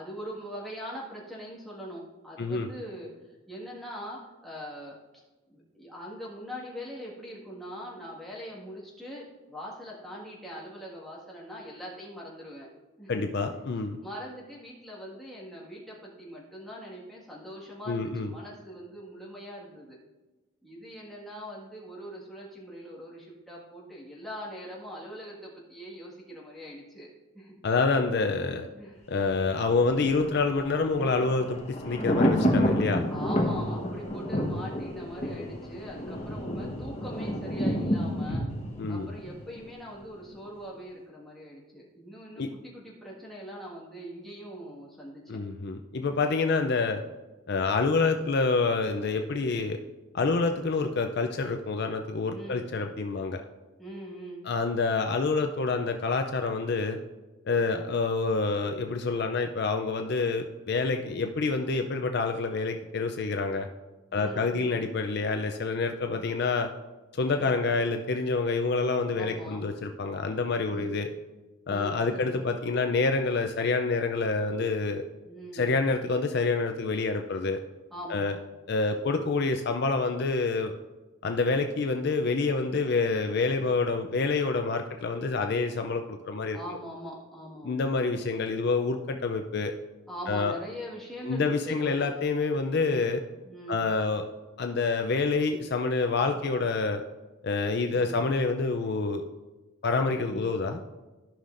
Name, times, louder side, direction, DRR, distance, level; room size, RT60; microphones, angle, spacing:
voice 1, 0.0-3.1 3.5-5.2 5.5-12.7 13.0-13.1 14.0-20.0 20.6-27.1 27.3-27.5 28.7-29.0 33.1-38.4 38.9-45.4 52.3-52.7 53.8-54.5 57.5-57.9 64.1-64.8 66.0-66.2 67.3-67.7 69.1-69.6 70.6-71.0 71.7-72.4 75.2-75.7 77.9-78.4 86.5-88.2 90.1-92.0 93.4-93.8 97.9-98.2 100.3-100.5, equal, ahead, -5 dB, 1.7 m, -42 dB
voice 2, 2.4-2.7 13.1-14.0 17.9-18.3 27.6-28.7 29.1-33.0 38.8-39.1 42.4-42.5 45.3-47.0 47.5-49.8 50.1-53.4 54.4-57.0 57.5-63.7 64.1-66.7 67.1-71.1 71.7-75.0 75.5-77.6 78.1-78.4 78.7-80.7 81.2-86.6 87.6-89.7 90.3-90.6 91.2-93.2 93.7-94.3 94.6-97.0 97.4-99.2 99.8-100.8, left 3 dB, 50° left, 5 dB, 0.4 m, -27 dB
Thunder, 29.1-40.0 40.3-40.4, equal, 30° left, 1.1 m, -30 dB
14.5 x 5.7 x 2.5 m, 1.1 s
head